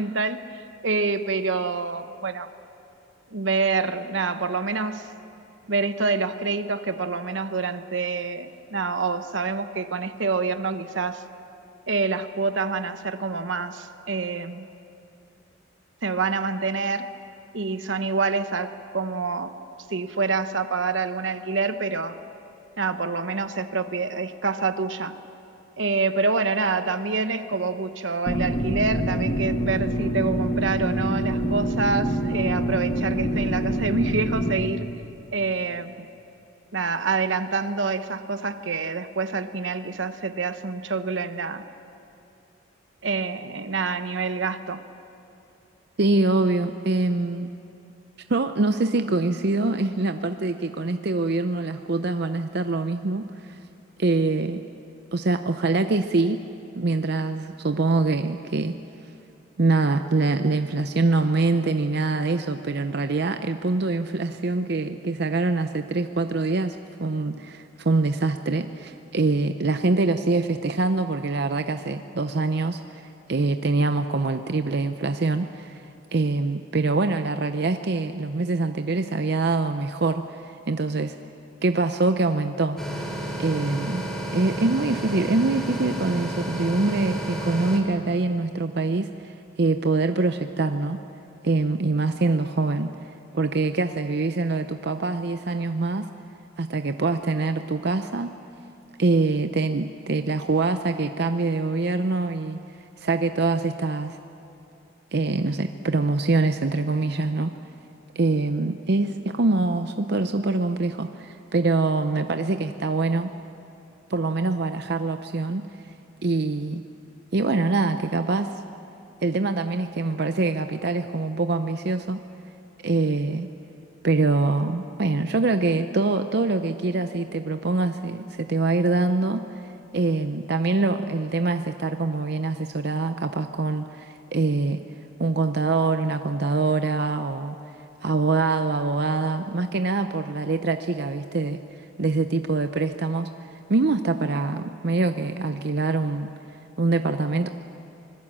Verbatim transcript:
mental, eh, pero bueno, ver, nada, por lo menos ver esto de los créditos que por lo menos durante, nada, o sabemos que con este gobierno quizás eh, las cuotas van a ser como más, eh, se van a mantener y son iguales a como si fueras a pagar algún alquiler, pero nada, por lo menos es, propiedad, es casa tuya. Eh, pero bueno, nada, también es como mucho el alquiler, también que ver si tengo que comprar o no las cosas, eh, aprovechar que estoy en la casa de mis viejos, seguir eh, nada, adelantando esas cosas que después al final quizás se te hace un choclo en la, eh, nada, a nivel gasto. Sí, obvio. Eh, yo no sé si coincido en la parte de que con este gobierno las cuotas van a estar lo mismo. Eh, O sea, ojalá que sí, mientras supongo que, que nada, la, la inflación no aumente ni nada de eso, pero en realidad el punto de inflación que, que sacaron hace tres, cuatro días fue un, fue un desastre. Eh, la gente lo sigue festejando porque la verdad que hace dos años eh, teníamos como el triple de inflación, eh, pero bueno, la realidad es que los meses anteriores había dado mejor. Entonces, ¿qué pasó? Que aumentó. Eh, Eh, es muy difícil, es muy difícil con la incertidumbre económica que hay en nuestro país eh, poder proyectar, ¿no? Eh, y más siendo joven. Porque, ¿qué haces? Vivís en lo de tus papás diez años más hasta que puedas tener tu casa, eh, te, te la jugás a que cambie de gobierno y saque todas estas, eh, no sé, promociones, entre comillas, ¿no? Eh, es, es como súper, súper complejo, pero me parece que está bueno por lo menos barajar la opción y, y bueno, nada, que capaz el tema también es que me parece que Capital es como un poco ambicioso, eh, pero bueno, yo creo que todo, todo lo que quieras y te propongas se, se te va a ir dando. Eh, también lo, el tema es estar como bien asesorada, capaz con eh, un contador, una contadora o abogado, abogada, más que nada por la letra chica, ¿viste? De, de ese tipo de préstamos. Mismo hasta para medio que alquilar un, un departamento.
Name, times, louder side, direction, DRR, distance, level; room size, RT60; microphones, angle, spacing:
voice 1, 0.0-2.5 3.3-5.1 5.7-11.2 11.9-14.7 16.0-17.1 17.5-19.5 19.9-22.2 22.8-25.2 25.8-34.9 35.3-36.1 36.7-41.7 43.0-44.8, right 4 dB, 80° right, 10 dB, 1.0 m, -26 dB
sound 1, 28.3-34.7, right 1 dB, 30° left, 1.3 m, -26 dB
voice 2, 46.0-47.5 48.3-53.6 54.0-54.6 55.1-56.4 56.7-58.8 59.6-72.8 73.3-75.8 76.1-81.2 81.6-82.8 83.4-84.1 84.3-91.0 91.4-92.9 93.3-96.1 96.6-98.3 99.0-102.6 103.0-104.2 105.1-107.5 108.2-113.3 114.1-115.7 116.2-116.8 117.3-118.5 119.2-122.2 122.8-123.5 124.0-129.5 129.9-134.8 135.2-137.6 138.0-141.6 142.0-143.3 143.7-146.3 146.8-147.5, right 3 dB, 60° right, 8 dB, 0.7 m, -24 dB
sound 2, 82.8-87.8, right 1 dB, 5° left, 3.4 m, -31 dB
25.5 x 20.5 x 7.5 m, 2.7 s
head